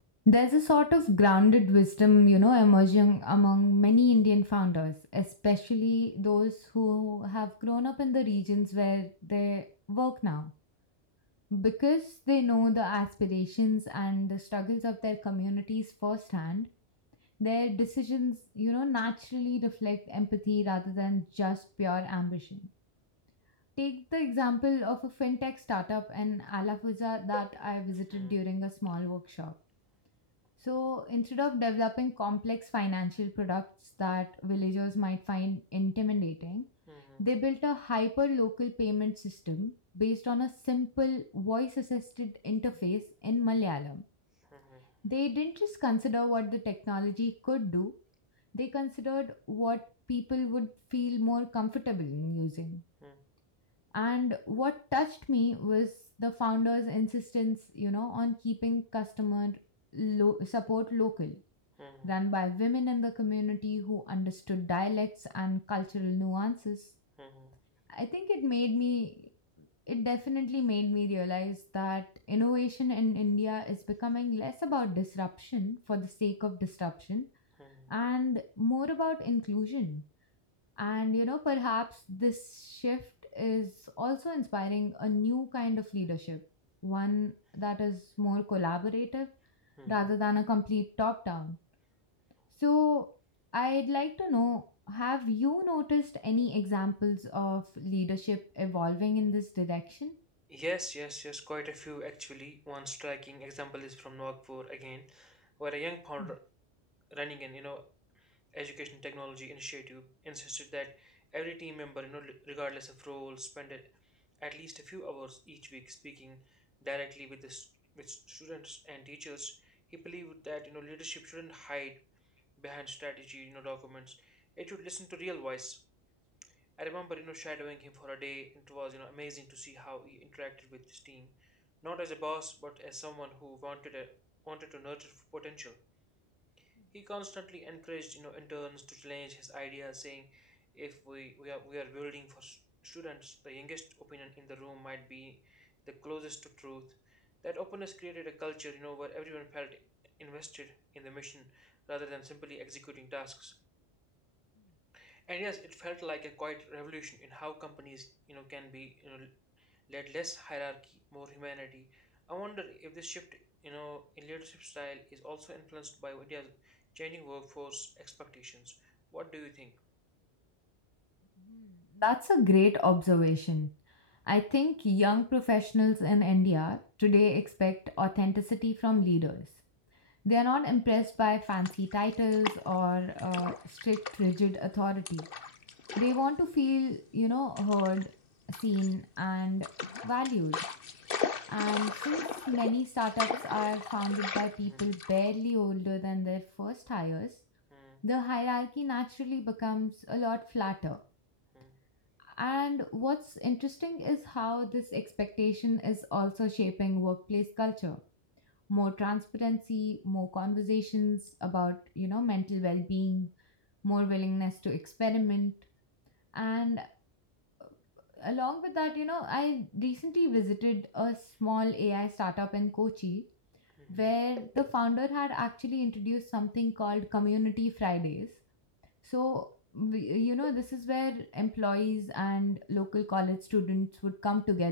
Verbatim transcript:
There's a sort of grounded wisdom, you know, emerging among many Indian founders, especially those who have grown up in the regions where they work now, because they know the aspirations and the struggles of their communities firsthand. Their decisions, you know, naturally reflect empathy rather than just pure ambition. Take the example of a fintech startup in Alafuza that I visited during a small workshop. So instead of developing complex financial products that villagers might find intimidating, Mhm. they built a hyper local payment system based on a simple voice assisted interface in Malayalam. Mhm. They didn't just consider what the technology could do, they considered what people would feel more comfortable in using. Mhm. And what touched me was the founder's insistence, you know, on keeping customer lo- support local, Mhm. run by women in the community who understood dialects and cultural nuances. Mhm. I think it made me, it definitely made me realize that innovation in India is becoming less about disruption for the sake of disruption Mhm. and more about inclusion. And, you know, perhaps this shift is also inspiring a new kind of leadership, one that is more collaborative rather Mhm. than a complete top down. So, I'd like to know, have you noticed any examples of leadership evolving in this direction? Yes, yes, yes, quite a few actually. One striking example is from Nagpur again, where a young founder running an you know education technology initiative insisted that every team member, you know, regardless of role, spend it at least a few hours each week speaking directly with the s- with students and teachers. He believed that you know leadership shouldn't hide behind strategy, you know, documents. It should listen to real voice. I remember, you know, shadowing him for a day. It was, you know, amazing to see how he interacted with his team, not as a boss, but as someone who wanted a, wanted to nurture potential. He constantly encouraged, you know, interns to challenge his ideas, saying, "If we we are we are building for s- students, the youngest opinion in the room might be the closest to truth." That openness created a culture, you know, where everyone felt invested in the mission rather than simply executing tasks. And yes, it felt like a quiet revolution in how companies, you know, can be, you know, led less hierarchy, more humanity. I wonder if this shift, you know, in leadership style is also influenced by India's changing workforce expectations. What do you think? That's a great observation. I think young professionals in India today expect authenticity from leaders. They are not impressed by fancy titles or uh, strict, rigid authority. They want to feel, you know, heard, seen, and valued. And since many startups are founded by people barely older than their first hires, Hmm, the hierarchy naturally becomes a lot flatter. hmm, And what's interesting is how this expectation is also shaping workplace culture. More transparency, more conversations about, you know, mental well-being, more willingness to experiment. And along with that, you know, I recently visited a small A I startup in Kochi hmm, where the founder had actually introduced something called Community Fridays. So, we- you know, this is where employees and local college students would come together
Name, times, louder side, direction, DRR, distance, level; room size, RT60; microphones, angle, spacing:
voice 1, 0.3-10.5 11.5-16.7 17.4-22.7 23.8-29.5 30.6-33.6 34.0-36.6 37.2-44.0 45.0-47.9 48.5-49.8 50.1-52.8 53.9-55.9 56.2-59.6 59.9-61.3 62.0-66.9 67.9-69.3 69.9-77.2 77.9-80.0 80.8-83.0 83.3-86.4 86.8-89.3 89.9-91.6 92.6-93.0 93.5-100.1 171.5-173.7 174.3-179.5 180.2-185.3 186.0-188.1 188.6-189.7 190.0-190.6 191.5-197.4 198.0-201.0 202.4-208.0 208.7-213.3 213.8-215.5 216.3-216.9 218.2-223.2 223.9-228.3 229.0-229.5 229.7-234.7, left 3 dB, 20° left, 8 dB, 1.1 m, -29 dB
voice 2, 27.3-27.7 28.1-28.4 36.9-37.3 44.5-44.9 53.0-53.2 61.8-62.1 67.2-67.5 77.6-77.9 89.8-90.1 100.5-106.4 107.1-107.8 108.2-113.8 114.4-117.6 118.0-121.9 122.6-125.8 126.8-131.5 131.8-134.1 134.5-135.8 136.9-142.6 142.8-146.8 147.1-149.7 150.2-153.5 154.9-159.3 159.6-169.7 192.1-192.3 194.6-194.8 197.7-198.0 201.5-201.7 223.8-224.0 224.4-224.5 230.4-230.6, equal, ahead, 5 dB, 3.6 m, -45 dB
sound 1, 181.4-182.8 183.2-184.4 185.0-186.3 186.5-186.7 187.6-188.0 188.5-189.2 189.6-195.5, left 6 dB, 55° left, 1.2 m, -37 dB
14.0 x 9.1 x 6.6 m, 0.33 s
omnidirectional pair, 1.1 m